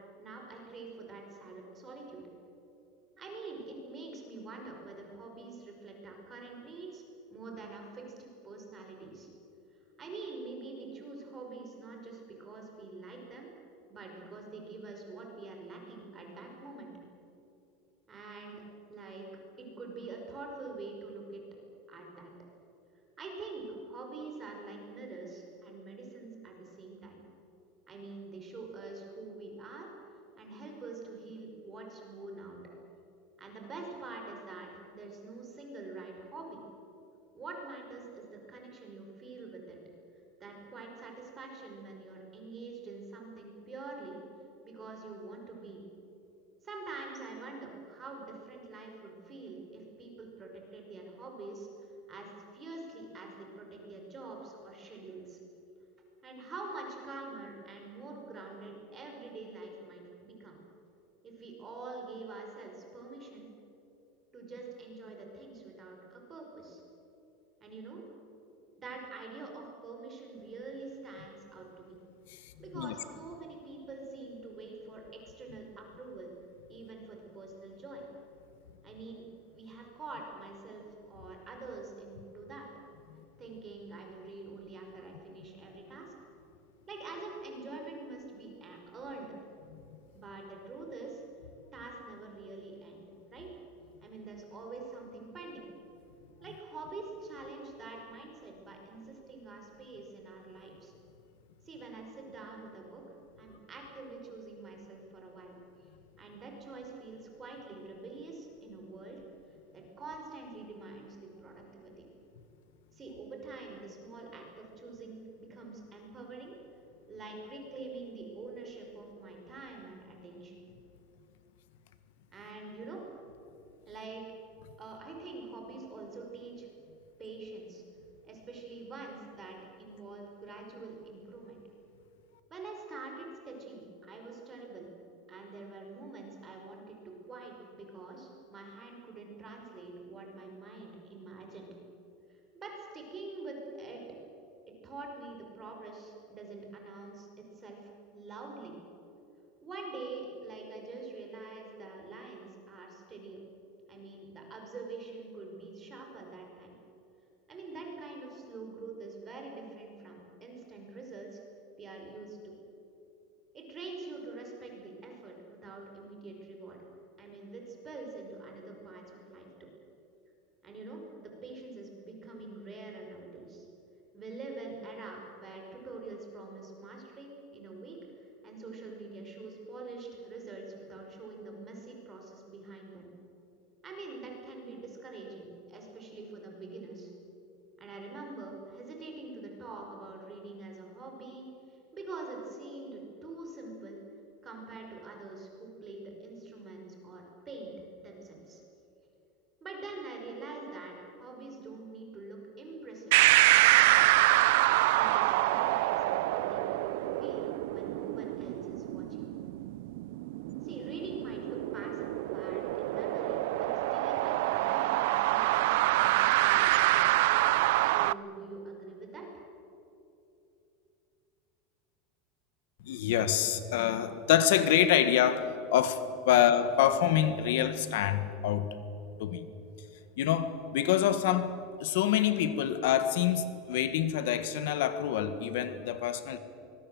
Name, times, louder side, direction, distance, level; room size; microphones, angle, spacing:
voice 1, 0.0-2.2 3.2-7.0 7.3-9.3 10.0-13.5 13.9-16.9 18.1-18.6 18.9-19.3 19.6-21.4 21.9-22.3 23.2-27.2 27.9-29.9 30.4-32.6 33.4-36.6 37.3-39.8 40.4-44.2 44.6-45.8 46.6-51.7 52.1-55.4 56.2-60.6 61.2-63.5 64.3-66.8 67.6-68.0 68.8-72.0 72.6-76.3 76.7-78.1 78.8-79.2 79.5-82.7 83.4-86.1 86.9-89.3 90.1-91.2 91.7-93.5 94.0-95.7 96.4-100.9 101.7-103.0 103.4-105.5 106.2-109.2 109.7-111.9 112.9-116.6 117.1-120.7 122.3-123.0 123.9-124.2 124.8-126.7 127.2-127.8 128.2-131.6 132.5-134.9 135.3-141.7 142.5-144.0 144.8-148.8 149.6-153.4 153.9-156.7 157.5-161.4 161.8-162.5 163.5-166.8 167.2-169.7 170.6-173.7 174.1-183.1 183.8-187.1 187.8-194.0 194.4-198.6 199.6-204.2 204.9-209.3 210.6-217.3 217.8-219.3, right 3 dB, 20° right, 5.3 m, -45 dB
sound 1, 203.1-218.1, right 19 dB, 75° right, 0.5 m, -26 dB
voice 2, 222.8-228.8 229.2-229.5 230.2-236.4, left 10 dB, 85° left, 1.7 m, -26 dB
24.5 x 22.0 x 7.7 m
supercardioid pair, 150°, 0 cm